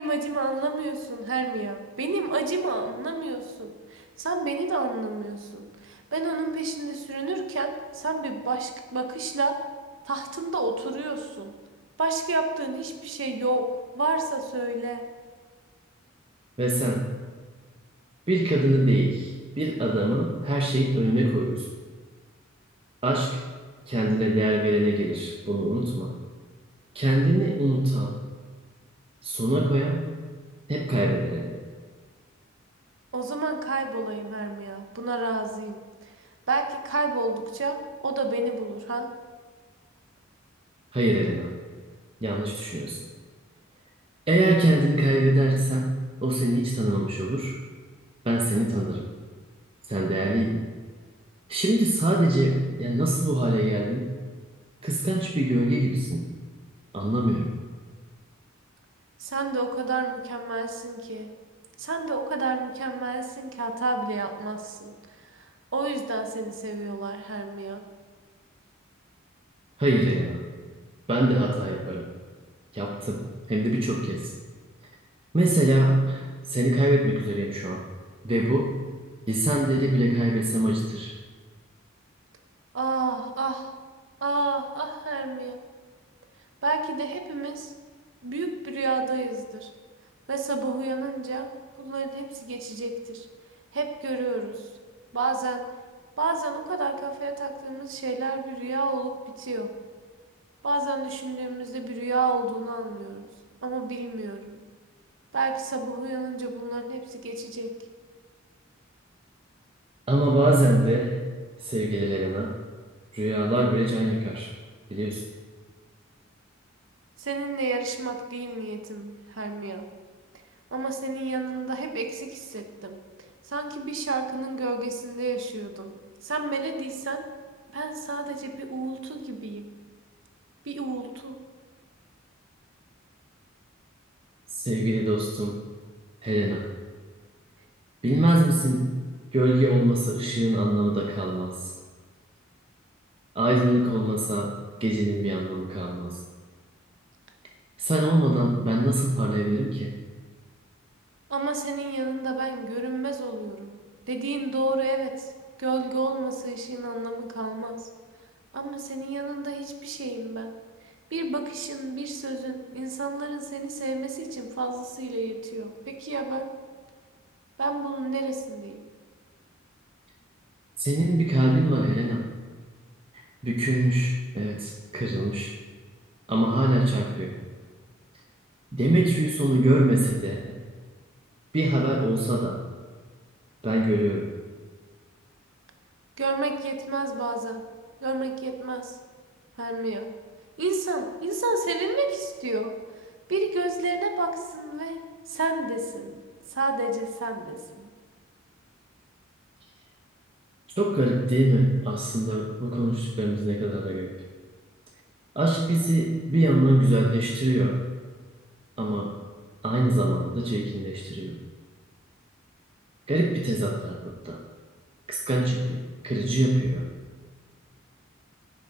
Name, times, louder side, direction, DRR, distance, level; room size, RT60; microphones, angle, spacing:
voice 1, 0.0-9.6 10.0-11.5 12.0-13.7 13.9-15.0 33.1-35.8 36.5-39.1 59.2-61.3 61.8-64.9 65.7-67.8 82.7-83.7 84.2-85.6 86.6-87.7 88.2-89.7 90.3-91.5 91.8-93.3 93.7-94.6 95.1-95.7 96.2-99.1 99.4-99.7 100.6-103.3 103.6-104.6 105.3-107.7 117.2-119.9 120.7-123.0 123.5-125.9 126.2-127.2 127.7-129.7 130.7-131.4 151.3-153.8 154.1-155.3 155.6-157.8 158.5-160.5 161.1-166.5 167.6-168.8 186.2-187.6 188.0-188.9 189.6-190.1 190.6-192.7 193.3-195.0 195.3-196.2 196.5-197.9, right 3 dB, 75° right, 6 dB, 1.1 m, -30 dB
voice 2, 16.6-17.1 18.3-21.7 23.0-23.4 23.9-26.1 26.9-28.1 29.2-30.1 30.7-31.6 40.9-41.5 42.2-43.1 44.3-47.6 48.2-49.1 49.9-50.7 51.5-54.1 54.8-56.3 56.9-57.5 69.8-70.4 71.1-72.1 72.7-74.3 75.3-77.8 78.2-78.8 79.3-81.1 110.1-111.2 111.6-112.5 113.1-114.5 114.9-115.2 134.5-135.6 136.2-136.6 138.0-139.0 139.3-141.5 143.3-144.5 144.8-146.2 147.8-149.9 170.8-172.3 173.4-175.5 176.3-177.3 178.7-180.6 181.5-182.6 183.6-184.3 200.8-204.1 205.4-207.8 208.8-209.2 209.6-211.3 213.1-214.4 215.1-216.9, right 1 dB, 30° right, 0 dB, 0.9 m, -24 dB
10.5 x 6.2 x 5.3 m, 1.5 s
head